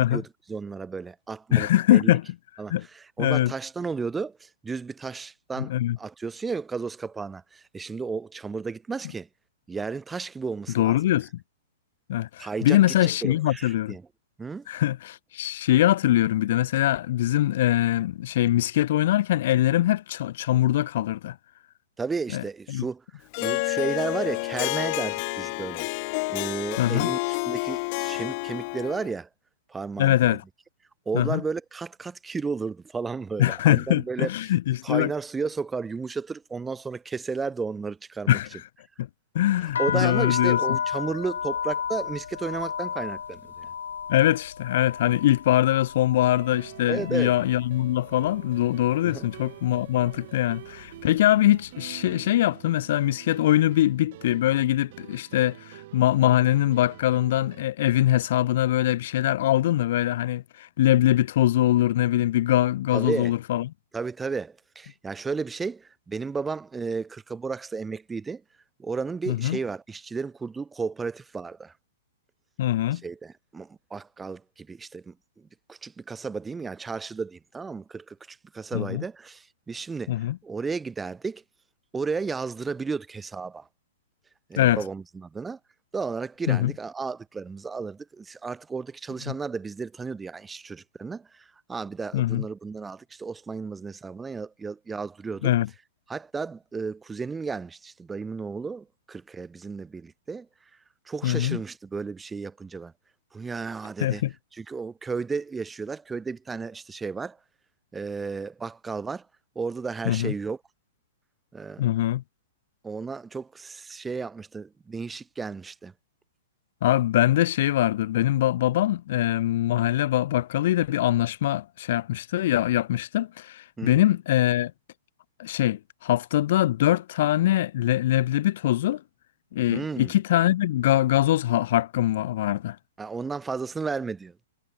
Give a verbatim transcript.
Evet. diyorduk biz onlara böyle atmalık, bellik falan. Onlar Evet. taştan oluyordu. Düz bir taştan Evet. atıyorsun ya gazoz kapağına. E, şimdi o çamurda gitmez ki. Yerin taş gibi olması Doğru lazım yani. diyorsun. Evet. Bir de Kayacak mesela gidecek böyle şeyi hatırlıyorum. diye. Hı? Şeyi hatırlıyorum bir de mesela bizim, eee, şey misket oynarken ellerim hep ça çamurda kalırdı. Tabii E işte şu bu şeyler var ya kerme derdik biz böyle. Hı Eee, hı. elin üstündeki şemik kemikleri var ya parmağın Evet, evet. elindeki. Hı hı. Oralar böyle kat kat kir olurdu falan böyle. Annem böyle İşte bak. kaynar suya sokar, yumuşatır, ondan sonra keselerdi onları çıkarmak için. O da ama Doğru işte diyorsun. o çamurlu toprakta misket oynamaktan kaynaklanıyordu yani. Evet, işte, evet. Hani ilkbaharda ve sonbaharda, işte, Evet, evet. ya yağmurla falan do doğru Hı hı. diyorsun. Çok ma mantıklı yani. Peki abi hiç ş şey yaptın mesela misket oyunu bi bitti. Böyle gidip, işte, ma mahallenin bakkalından e evin hesabına böyle bir şeyler aldın mı? Böyle, hani, leblebi tozu olur, ne bileyim, bir ga gazoz Tabii. olur falan. Tabii, tabii. Ya, şöyle bir şey, benim babam, eee, Kırkaburaks'ta emekliydi. Oranın Hı bir hı. şeyi var, işçilerin kurduğu kooperatif vardı Hı hı. şeyde, ma bakkal gibi, işte, m bir küçük bir kasaba diyeyim, yani çarşıda diyeyim, tamam mı? Kırka küçük bir Hı hı. kasabaydı. Biz Hı şimdi hı. oraya giderdik, oraya yazdırabiliyorduk hesaba, eee, Evet. babamızın adına. Doğal olarak Hı hı. girerdik, a aldıklarımızı alırdık. İşte, artık oradaki çalışanlar da bizleri tanıyordu, yani işçi çocuklarını. "A, bir Hı de hı. bunları bunları aldık." İşte, Osman Yılmaz'ın hesabına ya ya yazdırıyorduk. Evet. Hatta, ııı, kuzenim gelmişti, işte, dayımın oğlu Kırkaya bizimle birlikte. Çok Hı hı. şaşırmıştı böyle bir şeyi yapınca ben. "Bu ne ya?" dedi. Çünkü o köyde yaşıyorlar. Köyde bir tane, işte, şey var, eee, bakkal var. Orada da Hı her hı. şey yok. Eee, Hı hı. ona çok s şey yapmıştı, değişik gelmişti. Abi bende şey vardı. Benim ba babam, eee, mahalle ba bakkalıyla bir anlaşma şey yapmıştı, ya yapmıştı. Hı hı. Benim, eee, şey, haftada dört tane le leblebi tozu, eee, Hımm. iki tane de ga gazoz ha hakkım va vardı. Ha, ondan fazlasını verme diyor.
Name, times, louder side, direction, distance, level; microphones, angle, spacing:
voice 1, 0.0-2.2 2.6-9.3 9.7-11.1 12.4-14.1 14.4-14.7 22.0-29.3 29.7-30.4 31.1-34.3 34.8-38.4 39.6-43.7 46.9-47.3 49.0-49.3 62.9-63.4 63.9-68.4 68.8-71.7 72.9-81.4 81.9-83.7 84.5-85.6 85.9-95.5 96.1-100.5 101.1-102.9 103.3-104.2 104.6-107.4 107.9-109.2 109.6-110.6 111.5-111.8 112.8-115.9 123.8-124.0 129.7-130.1 133.0-134.3, right 4 dB, 10° right, 1.7 m, -33 dB
voice 2, 1.5-2.2 2.7-2.8 3.2-3.5 5.6-6.0 10.7-11.3 12.1-14.0 14.7-21.4 22.3-22.4 22.7-22.8 26.8-27.1 30.0-30.4 31.1-31.4 33.4-35.1 38.3-38.6 39.0-39.1 39.3-40.6 44.1-63.6 69.3-69.6 72.6-73.0 78.7-79.0 80.1-80.4 84.6-84.8 86.5-86.7 92.1-92.4 95.4-95.7 101.2-101.6 104.0-104.3 110.0-110.3 111.8-112.2 116.8-124.7 125.4-129.0 129.5-132.8, left 13 dB, 55° left, 1.1 m, -23 dB
Harp, 23.3-29.1, left 30 dB, 35° left, 0.5 m, -29 dB
sound 1, 39.7-47.6 47.9-48.5 49.2-49.5 49.7-51.2, left 7 dB, 85° left, 0.8 m, -33 dB
sound 2, 46.3-57.7, right 17 dB, 45° right, 3.0 m, -46 dB
hypercardioid pair, 155°, 0 cm